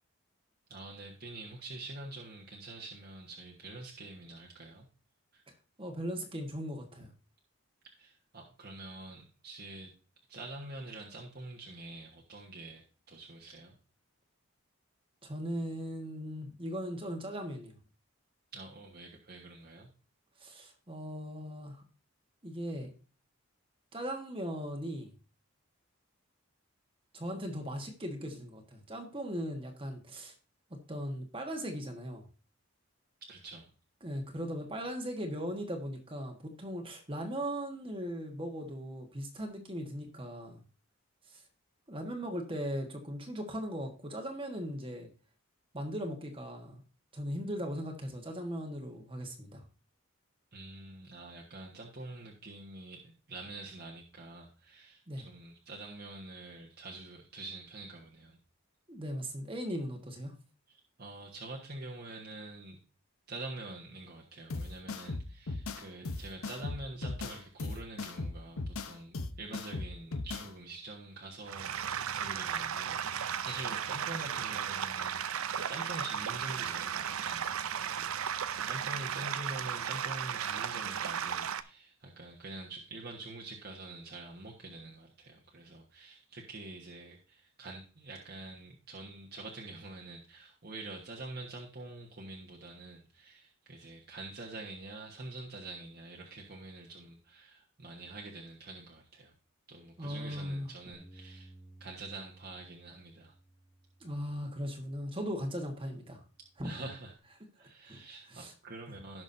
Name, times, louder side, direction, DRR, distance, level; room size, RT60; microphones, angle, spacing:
voice 1, 0.7-4.8 5.3-5.4 8.0-9.9 10.3-13.7 18.5-19.9 33.3-33.7 50.5-58.4 60.7-62.8 63.3-99.3 99.7-101.5 101.8-103.3 106.6-107.1 107.6-109.2, right 2 dB, 45° right, -2 dB, 1.3 m, -46 dB
voice 2, 5.5-7.1 15.2-17.8 20.4-21.8 22.4-22.9 23.9-25.1 27.1-30.3 30.9-32.2 34.0-40.6 41.3-41.4 41.9-45.1 45.7-46.8 47.1-49.6 55.1-55.2 58.9-60.3 100.0-100.7 104.0-106.2 106.6-106.8 107.6-108.5, equal, 25° right, 3 dB, 1.3 m, -38 dB
sound 1, 64.5-70.5, left 3 dB, 80° left, 0.9 m, -38 dB
sound 2, 71.5-81.6, right 8 dB, 80° right, 0.6 m, -35 dB
Bass guitar, 100.9-105.4 106.0-107.2, right 1 dB, 5° left, 1.3 m, -59 dB
17.0 x 6.1 x 2.7 m, 0.36 s
head